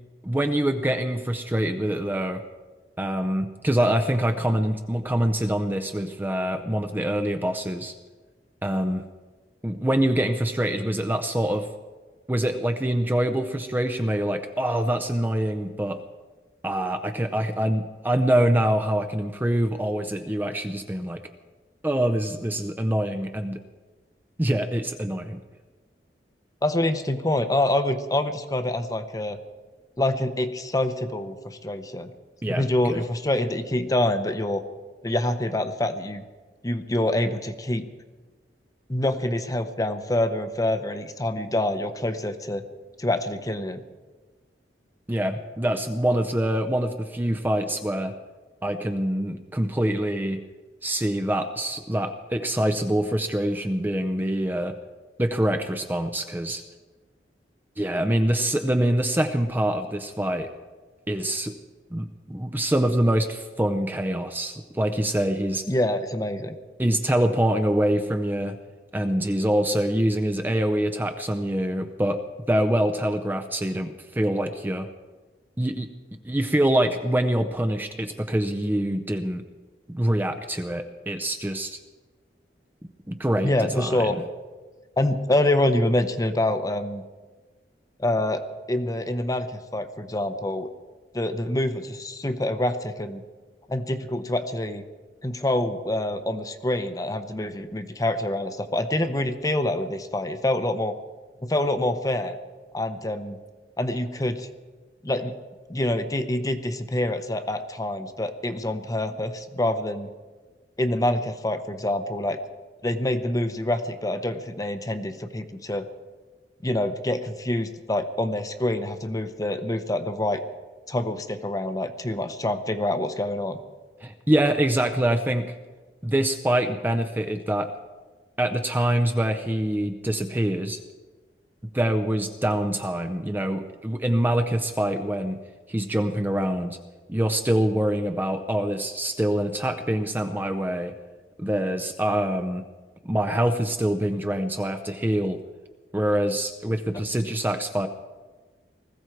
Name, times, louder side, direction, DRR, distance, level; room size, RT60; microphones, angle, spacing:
voice 1, 0.2-2.4 3.0-7.9 8.6-9.0 9.6-11.7 12.3-16.0 16.6-21.2 21.8-23.6 24.4-25.4 32.4-33.0 45.1-48.1 48.6-50.4 50.8-54.8 55.2-56.6 57.8-60.5 61.1-61.6 61.9-65.7 66.8-68.6 68.9-72.2 72.5-74.9 75.6-79.4 79.9-81.8 83.1-84.2 124.0-125.5 126.0-127.7 128.4-130.8 131.7-135.4 135.7-136.8 137.1-140.9 141.4-142.6 143.0-145.4 145.9-147.9, right 1 dB, 10° right, 7 dB, 0.6 m, -25 dB
voice 2, 26.6-29.4 30.0-32.1 32.5-34.6 35.0-36.2 36.6-37.9 38.9-42.6 43.0-43.8 65.7-66.5 83.4-84.2 85.0-87.0 88.0-88.4 88.7-89.5 89.7-90.7 91.1-93.2 93.7-94.8 95.2-101.0 101.4-102.4 102.7-103.4 103.8-104.5 105.0-105.3 105.7-110.1 110.8-112.4 112.8-115.9 116.6-120.4 120.9-123.6, left 1 dB, 20° left, 9 dB, 0.8 m, -26 dB
20.0 x 15.0 x 4.6 m, 1.3 s
head